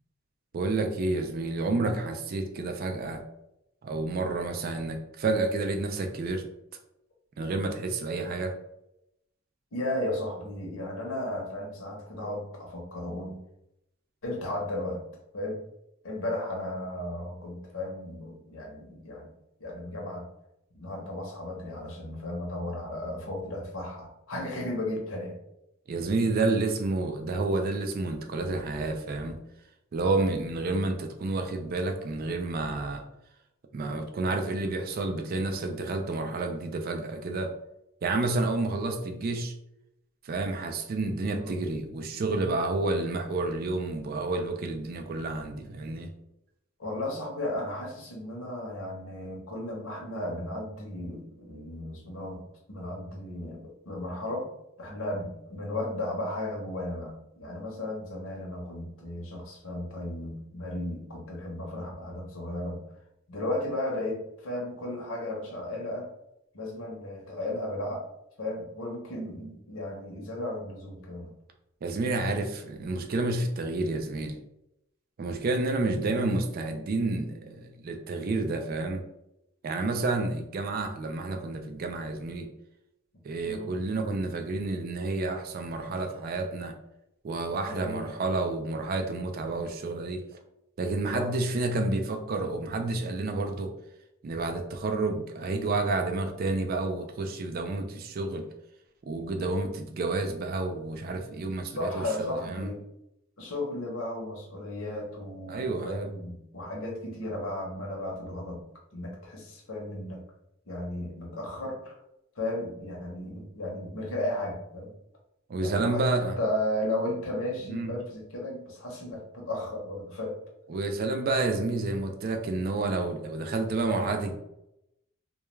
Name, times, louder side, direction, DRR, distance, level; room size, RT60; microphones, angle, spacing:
voice 1, 0.5-3.2 3.8-6.4 7.4-8.5 25.9-29.4 29.9-33.0 33.7-37.5 38.0-39.5 40.2-46.1 71.8-74.4 75.2-79.0 79.6-82.5 83.2-86.7 87.2-90.2 90.8-93.7 94.2-98.4 99.1-102.7 105.5-106.1 115.5-116.4 117.7-117.9 120.7-124.3, right 2 dB, 45° right, 5 dB, 0.3 m, -30 dB
voice 2, 9.7-13.4 14.2-15.0 15.3-15.6 16.0-19.3 19.6-20.3 20.7-25.4 41.3-41.5 46.8-54.5 54.8-62.8 63.3-66.1 66.5-68.0 68.4-71.3 83.4-83.8 87.6-88.1 91.1-91.3 101.7-102.8 103.4-108.6 108.9-110.2 110.7-112.0 112.3-114.9 115.6-116.0 116.4-120.4, left 1 dB, 65° left, -1 dB, 0.8 m, -34 dB
2.2 x 2.2 x 3.0 m, 0.83 s
head